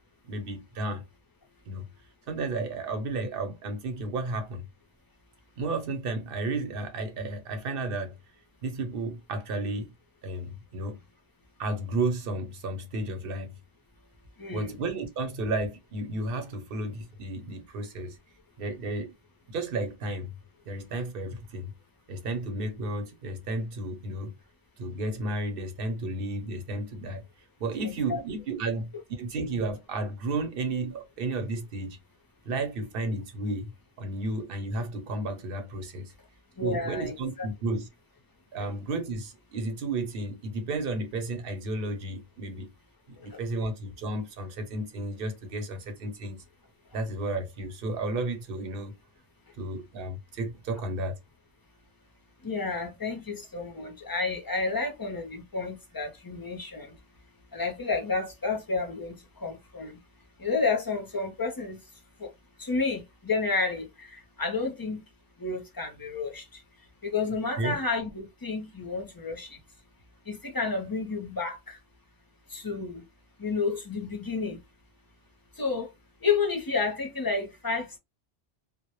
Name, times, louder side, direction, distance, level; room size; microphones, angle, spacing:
voice 1, 0.2-1.0 1.7-1.9 2.3-4.7 5.6-8.2 8.6-9.9 10.2-11.0 11.6-13.6 14.5-18.2 18.6-19.1 19.5-20.3 20.7-21.7 22.1-24.3 24.8-27.2 27.6-32.0 32.5-36.1 36.6-37.9 38.5-42.7 43.1-46.4 46.9-48.9 49.6-51.2 67.6-67.8, right 2 dB, 60° right, 0.8 m, -32 dB
voice 2, 14.4-14.7 27.8-28.2 36.6-37.5 52.4-56.9 57.5-59.9 60.4-61.8 62.2-62.3 62.6-65.0 65.4-66.4 67.0-69.6 70.3-71.8 72.5-73.0 73.4-74.6 75.6-75.9 76.2-78.0, left 4 dB, 35° left, 0.4 m, -31 dB
2.1 x 2.0 x 2.9 m
omnidirectional pair, 1.1 m